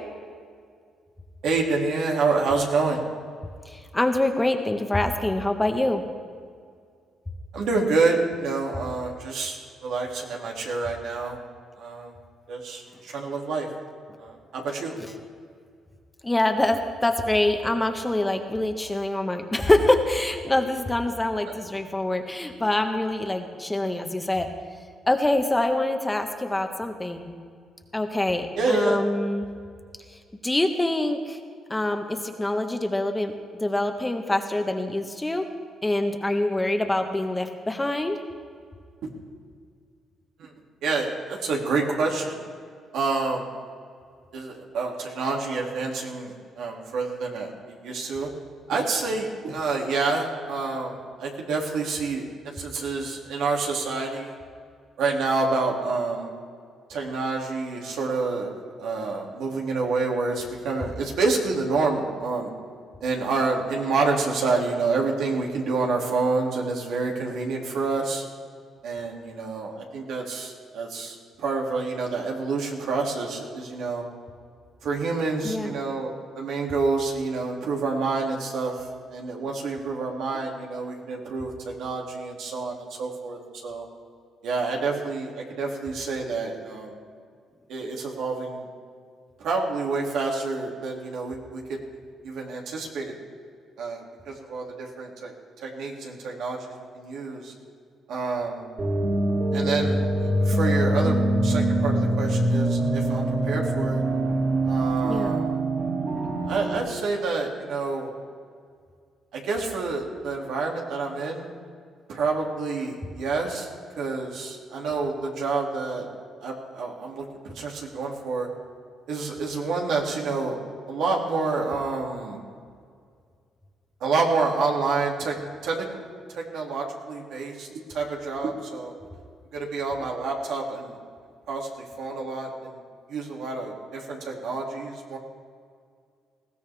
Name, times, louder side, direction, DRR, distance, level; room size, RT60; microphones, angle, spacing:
voice 1, 1.4-3.0 7.5-11.4 11.8-12.1 12.5-13.7 14.2-15.0 21.5-21.6 28.6-29.0 39.0-39.1 40.4-40.5 40.8-42.4 42.9-43.5 44.3-48.3 48.7-52.3 52.5-54.3 55.0-56.3 56.9-58.5 58.8-62.5 63.0-68.2 68.8-74.0 74.8-83.8 84.4-86.9 87.7-88.7 89.4-91.8 92.2-93.2 93.8-95.3 95.6-97.5 98.1-98.7 99.5-101.2 101.4-104.0 104.7-105.6 106.5-108.1 109.3-111.5 112.1-113.7 114.0-116.1 116.4-118.5 119.1-120.6 120.9-122.4 124.0-125.4 125.6-126.0 126.3-128.9 129.5-131.0 131.5-132.8 133.1-135.2, right 3 dB, 80° right, 0 dB, 2.5 m, -28 dB
voice 2, 3.7-6.0 16.2-24.5 25.1-27.3 27.9-29.5 30.4-31.4 31.7-33.3 33.6-35.4 35.8-38.2 75.4-75.7 105.1-105.3, left 1 dB, 15° left, 5 dB, 1.3 m, -25 dB
sound 1, 98.8-106.8, right 1 dB, 50° right, 3.3 m, -24 dB
20.0 x 15.5 x 3.5 m, 2.1 s
cardioid pair, 90°, 0 cm